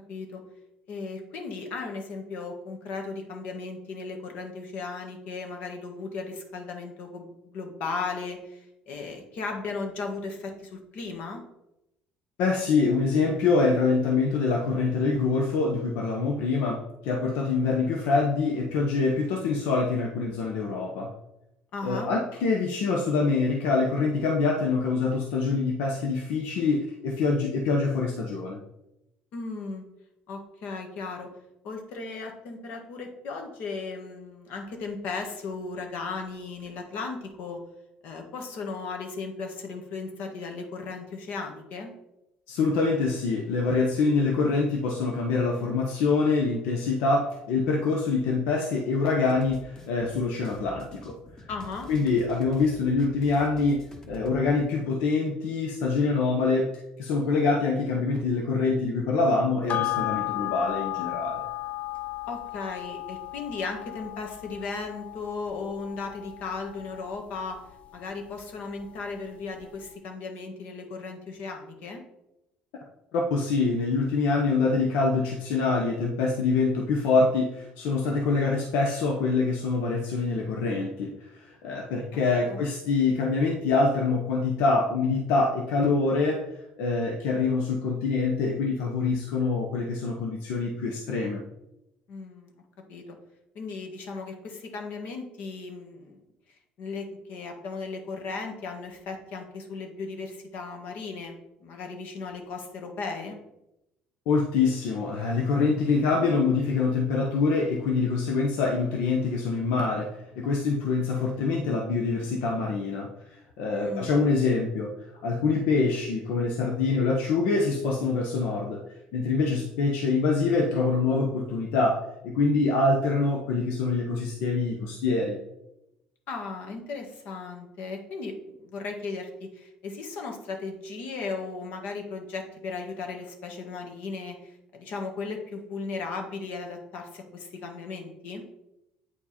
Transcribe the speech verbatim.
Capito. E quindi hai un esempio concreto di cambiamenti nelle correnti oceaniche, magari dovuti al riscaldamento go globale, ehm, che abbiano già avuto effetti sul clima? Beh sì, un esempio è il rallentamento della corrente del Golfo, di cui parlavamo prima, che ha portato inverni più freddi e piogge piuttosto insolite in alcune zone d'Europa. Eh, Ah-ah. Anche vicino al Sud America, le correnti cambiate hanno causato stagioni di pesche difficili e, fioggi- e piogge fuori stagione. Mh, okay, chiaro. Oltre a temperature e piogge, mhmm, anche tempeste o uragani nell'Atlantico, ehm, possono ad esempio essere influenzati dalle correnti oceaniche? Assolutamente sì, le variazioni nelle correnti possono cambiare la formazione, l'intensità e il percorso di tempeste e uragani eh, sull'Oceano Atlantico. Ah-ah. Quindi abbiamo visto negli ultimi anni eh, uragani più potenti, stagioni anomale, che sono collegati anche ai cambiamenti delle correnti di cui parlavamo e al riscaldamento globale in generale. Okay, e quindi anche tempeste di vento o ondate di caldo in Europa magari possono aumentare per via di questi cambiamenti nelle correnti oceaniche? Purtroppo sì, negli ultimi anni ondate di caldo eccezionali e tempeste di vento più forti sono state collegate spesso a quelle che sono variazioni nelle correnti, eh, perché Ecco. questi cambiamenti alterano quantità, umidità e calore eh, che arrivano sul continente e quindi favoriscono quelle che sono condizioni più estreme. Mh, ho capito. Quindi diciamo che questi cambiamenti, mhmm, nelle che abbiamo delle correnti hanno effetti anche sulle biodiversità marine, magari vicino alle coste europee? Moltissimo. Eh, le correnti che cambiano modificano temperature e quindi di conseguenza i nutrienti che sono in mare e questo influenza fortemente la biodiversità marina. Eh, Mh, facciamo un esempio. Alcuni pesci, come le sardine o le acciughe, si spostano verso nord, mentre invece specie invasive trovano nuove opportunità e quindi alterano quelli che sono gli ecosistemi costieri. ah, interessante. E quindi vorrei chiederti, esistono strategie o magari progetti per aiutare le specie marine, ehm, diciamo quelle più vulnerabili ad adattarsi a questi cambiamenti?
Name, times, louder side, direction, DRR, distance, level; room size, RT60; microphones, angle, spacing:
voice 1, 0.1-0.4 0.9-11.4 21.7-22.1 29.3-29.8 30.3-31.3 31.6-37.6 38.0-41.9 51.5-51.9 62.3-67.6 67.9-72.0 82.3-82.6 92.1-92.5 92.9-93.2 93.5-96.2 96.8-103.4 113.7-114.1 126.3-128.3 128.6-138.4, left 4 dB, 65° left, 3 dB, 1.6 m, -36 dB
voice 2, 12.4-21.1 21.8-28.6 42.5-51.2 51.9-56.7 57.0-61.4 73.1-86.4 86.8-91.4 104.3-114.9 115.2-118.8 119.1-125.4, left 4 dB, 85° left, 1 dB, 0.9 m, -25 dB
sound 1, 49.3-54.4, equal, 20° left, 1.2 m, -47 dB
sound 2, 59.7-68.4 68.8-68.9, left 18 dB, 45° left, 0.4 m, -35 dB
8.7 x 4.7 x 4.3 m, 0.88 s
cardioid pair, 115°, 3 cm